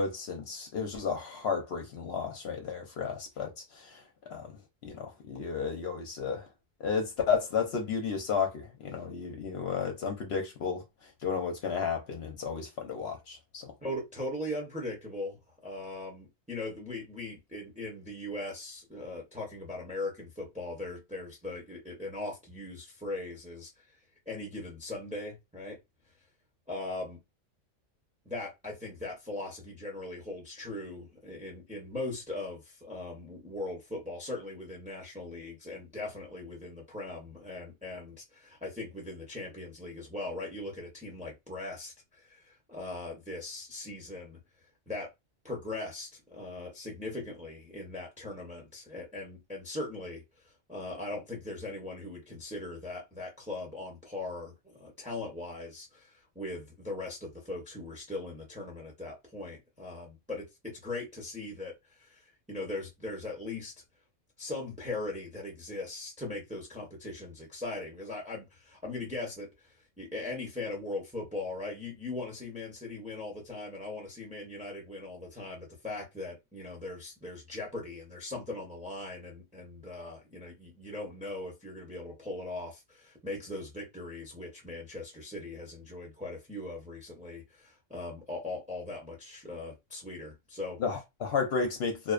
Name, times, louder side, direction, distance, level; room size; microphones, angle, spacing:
voice 1, 0.0-4.0 4.3-4.5 4.8-6.5 6.8-13.7 90.8-92.1, left 5 dB, 65° left, 0.7 m, -33 dB
voice 2, 13.8-23.7 24.3-25.8 26.7-27.2 28.2-44.4 44.9-45.1 45.4-50.2 50.7-62.2 62.5-63.7 64.4-90.8, left 2 dB, 10° right, 0.5 m, -40 dB
2.5 x 2.1 x 2.3 m
omnidirectional pair, 1.3 m